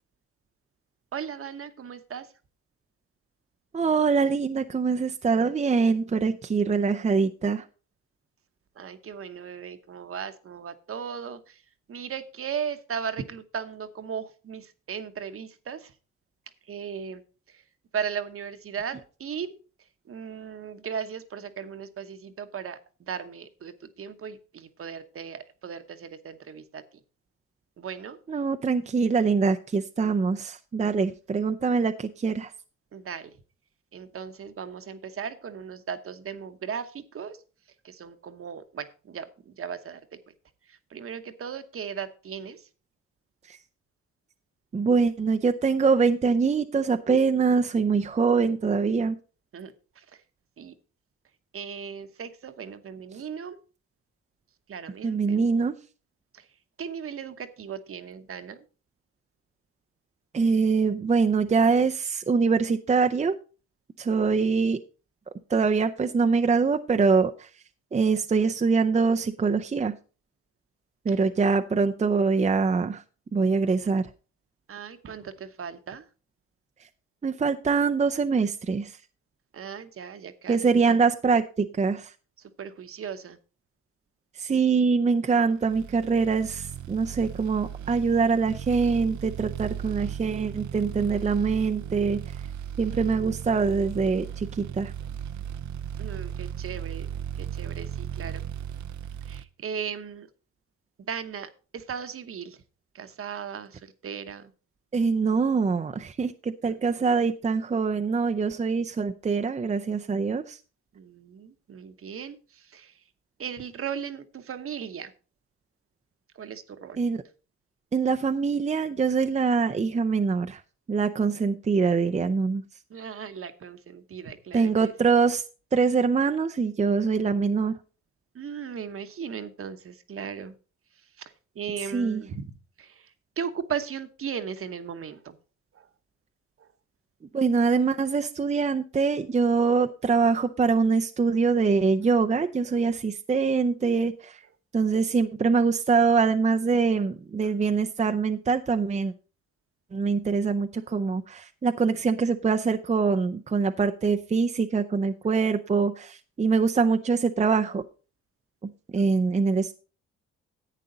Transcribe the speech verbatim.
Hola Dana, ¿cómo estás? Hola linda, ¿cómo has estado? Bien, por aquí relajadita. Ay, qué bueno, bebé, ¿cómo vas? ¿Cómo va todo? Mira que estaba reclutando como mis entrevistas eh, para la universidad y mm, gracias por sacarme un espacito para darme de tu tiempo y, y poderte, poderte hacer esta entrevista a ti. Bueno, No, tranquila linda, aquí estamos. Dale, pregúntame lo que quieras. dale. Entonces vamos a empezar con unos datos demográficos que son como, bueno, ya, ya vas a darte cuenta. Primero que todo, ¿qué edad tienes? Bueno, yo tengo veinte añitos apenas, soy muy joven todavía. Sí. Eh, sexo, bueno, femenino, claramente. Femenino. ¿Qué nivel educativo tienes, Dana? Eh, bueno, ya es universitario. Soy, todavía pues no me gradúo, pero eh, estoy estudiando psicología, pero ya pronto voy a, voy a egresar. Ay, ¿cuánto te falta? Me faltan dos semestres, Ah, ya, ya que casi. serían las prácticas. Súper juiciosa. Sí, me encanta, mi carrera es, no sé, como ayudar a la gente, tratar con la gente, entender la mente. Siempre me ha gustado desde chiquita. Mm, qué chévere, qué chévere, sí, claro. Em, Dana, estado civil, casada, soltera. Eh, no, ¿qué tal casada y tan joven? No, yo soy soltera, gracias a Dios. Mm, muy bien. El rol en tu familia. ¿Cuál es tu rol? En, en la familia yo soy la hija menor, la consentida, dirían unos. Ah, la consentida, claro Tengo que sí. otros tres hermanos y yo soy la menor. Mm, me imagino entonces, claro. Sí. Em, ¿qué ocupación tienes en el momento? Bueno, además de estudiante, yo trabajo para un estudio de yoga, yo soy asistente, entonces siempre me ha gustado, además de, del bienestar mental, también me interesa mucho como la conexión que se puede hacer con, con la parte física, con el cuerpo, y me gusta mucho ese trabajo en, en el estudio.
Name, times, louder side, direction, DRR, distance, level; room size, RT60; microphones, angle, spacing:
voice 1, 1.1-2.3 8.8-11.6 11.9-15.9 16.7-17.2 17.5-17.6 17.9-19.6 20.1-26.8 27.8-28.2 32.9-33.4 33.9-37.4 37.8-40.2 40.7-42.7 49.5-50.0 50.6-50.7 51.5-53.6 54.7-55.4 56.3-56.5 56.8-58.6 71.1-71.2 74.7-76.1 79.5-81.0 82.6-83.4 96.0-97.1 97.3-98.4 99.2-100.3 101.0-102.6 102.9-104.5 110.9-113.0 113.4-115.1 116.4-117.1 122.9-124.9 128.3-130.5 131.2-132.5 132.8-135.4 135.7-135.9 136.6-136.7, right 7 dB, 45° right, 10 dB, 1.0 m, -37 dB
voice 2, 3.7-7.6 28.3-32.5 43.5-43.6 44.7-49.2 55.0-55.7 60.3-63.4 64.0-64.8 65.5-67.5 67.9-69.9 71.1-73.0 73.3-74.1 77.2-79.0 80.5-82.1 84.4-92.2 92.8-94.9 104.9-110.6 117.0-117.2 117.9-120.6 120.9-122.6 124.5-125.4 125.7-127.7 131.9-132.2 137.3-144.4 144.7-149.1 149.9-157.8 158.6-159.7, right 5 dB, 25° right, 6 dB, 0.6 m, -24 dB
sound 1, 85.6-99.4, right 9 dB, 75° right, 0.7 m, -36 dB
11.0 x 8.3 x 3.9 m, 0.36 s
cardioid pair, 90°, 30 cm